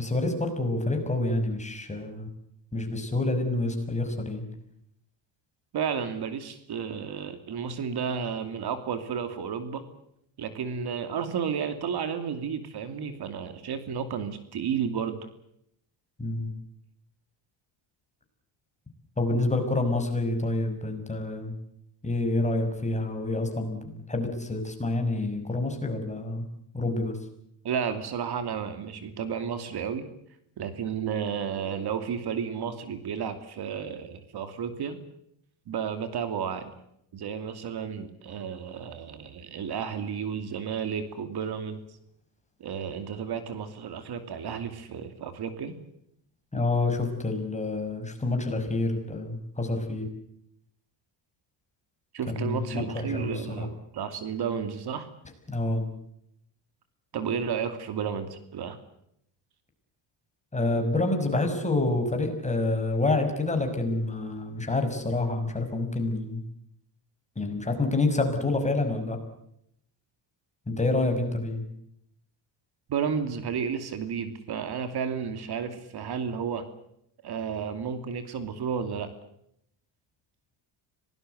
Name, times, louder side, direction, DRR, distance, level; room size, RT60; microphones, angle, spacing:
voice 1, 0.0-2.3 2.7-4.4 16.2-16.5 19.2-21.5 22.0-26.5 26.7-27.2 46.5-50.1 52.3-53.7 55.5-55.9 60.5-66.4 67.4-69.2 70.7-71.6, left 2 dB, 15° left, 5 dB, 5.9 m, -28 dB
voice 2, 5.7-9.8 10.4-15.3 27.6-30.1 30.6-35.0 35.7-36.7 37.1-41.8 42.6-45.8 52.1-55.1 57.1-58.8 72.9-76.6 77.2-79.1, right 7 dB, 55° right, 9 dB, 2.8 m, -32 dB
25.5 x 19.5 x 7.9 m, 0.75 s
cardioid pair, 120°, 46 cm